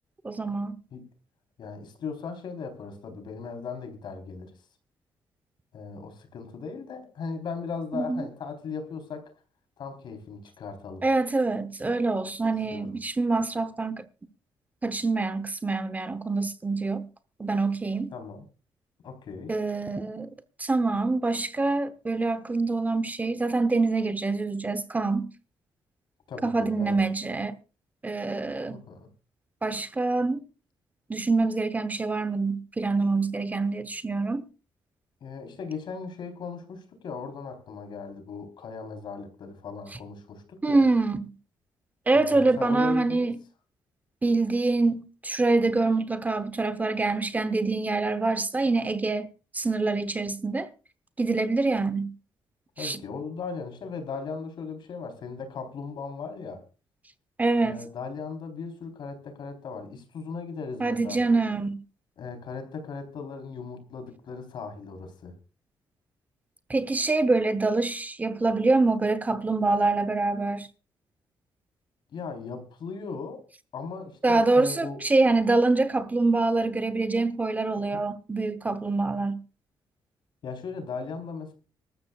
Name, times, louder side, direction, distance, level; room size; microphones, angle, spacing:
voice 1, 0.2-0.8 7.9-8.3 11.0-14.0 14.8-17.1 17.4-18.1 19.5-20.3 20.6-25.3 26.4-27.5 28.0-28.8 29.6-30.4 31.1-34.5 40.6-41.3 42.1-43.3 44.2-49.3 49.5-50.7 51.2-52.1 52.8-53.0 57.4-57.8 60.8-61.8 66.7-70.7 74.2-79.4, right 3 dB, 20° right, 0.9 m, -25 dB
voice 2, 1.6-4.5 5.7-9.3 9.8-11.0 12.7-13.0 18.1-18.4 19.0-19.5 26.3-27.0 28.7-29.1 35.2-40.8 42.1-43.3 52.8-56.6 57.6-61.2 62.2-65.4 72.1-73.4 73.7-75.0 80.4-81.5, left 5 dB, 65° left, 3.8 m, -38 dB
24.5 x 13.5 x 2.4 m
cardioid pair, 115°, 8 cm